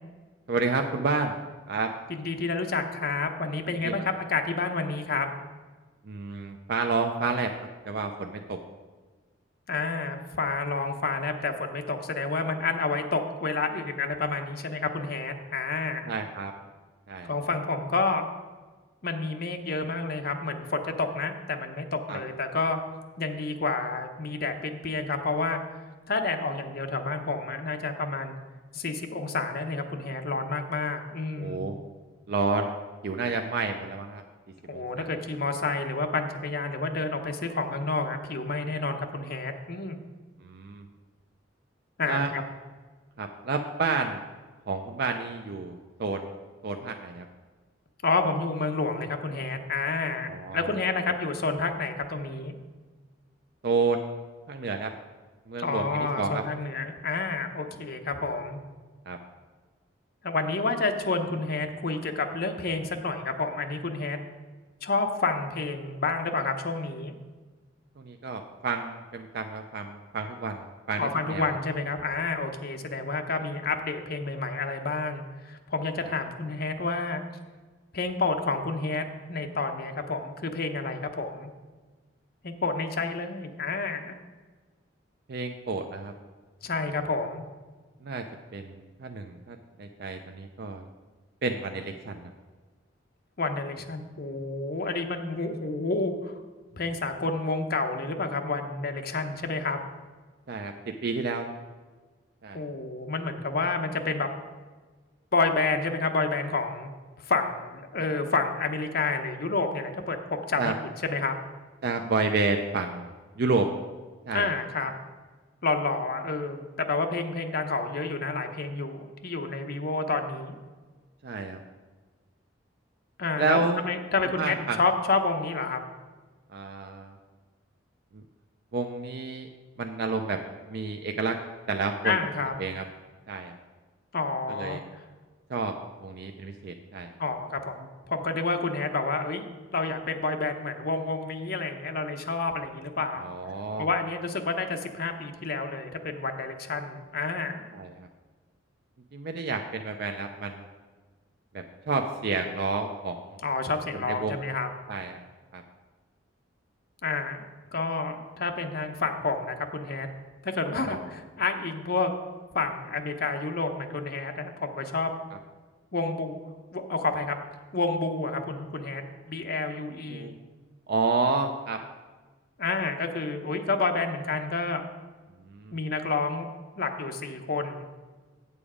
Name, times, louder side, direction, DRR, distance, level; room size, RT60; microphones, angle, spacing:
voice 1, 0.5-1.3 1.7-1.9 3.8-3.9 6.1-8.6 16.1-16.5 17.1-17.3 22.1-22.2 31.4-31.8 32.3-32.7 33.0-34.2 34.7-35.1 40.4-40.8 42.1-42.3 43.2-44.2 44.7-46.3 46.6-47.3 50.3-50.7 53.6-54.2 54.5-54.9 55.5-56.4 59.1-59.2 68.0-71.4 85.3-86.1 88.0-88.2 88.5-90.8 91.4-92.2 100.5-100.7 101.0-101.6 102.4-102.6 110.6-110.7 111.8-113.7 114.3-114.5 121.2-121.6 123.4-123.8 124.4-124.8 126.5-127.1 128.1-128.2 128.7-129.5 129.8-130.4 130.7-131.4 131.7-132.1 132.6-132.8 133.3-133.5 134.5-134.8 135.5-135.7 136.0-137.1 143.2-143.9 147.7-147.9 149.1-150.6 151.5-153.2 154.1-154.4 154.9-155.2 155.5-155.6 160.9-161.0 170.1-170.3 170.9-171.8 175.5-175.7, right 4 dB, 60° right, 5 dB, 0.5 m, -30 dB
voice 2, 2.1-5.3 9.7-16.1 17.2-18.2 19.0-22.8 23.2-25.6 26.1-28.3 28.7-31.6 34.7-40.0 42.0-42.4 48.0-52.6 55.6-58.6 60.2-64.2 64.8-67.1 71.0-77.2 77.9-81.5 82.4-84.1 86.6-87.4 93.4-96.4 96.7-99.8 102.5-104.3 105.3-106.9 107.2-110.2 110.5-110.7 111.0-111.3 114.3-114.9 115.6-120.6 123.2-125.8 132.0-132.6 134.1-135.0 137.2-139.5 139.7-143.3 143.8-147.6 153.4-154.7 157.0-157.5 157.7-160.1 160.4-162.1 162.5-165.1 165.9-167.4 167.7-170.4 172.6-174.8 175.7-176.5 176.8-177.8, left 3 dB, 55° left, 5 dB, 0.8 m, -29 dB
8.3 x 7.0 x 4.9 m, 1.3 s
head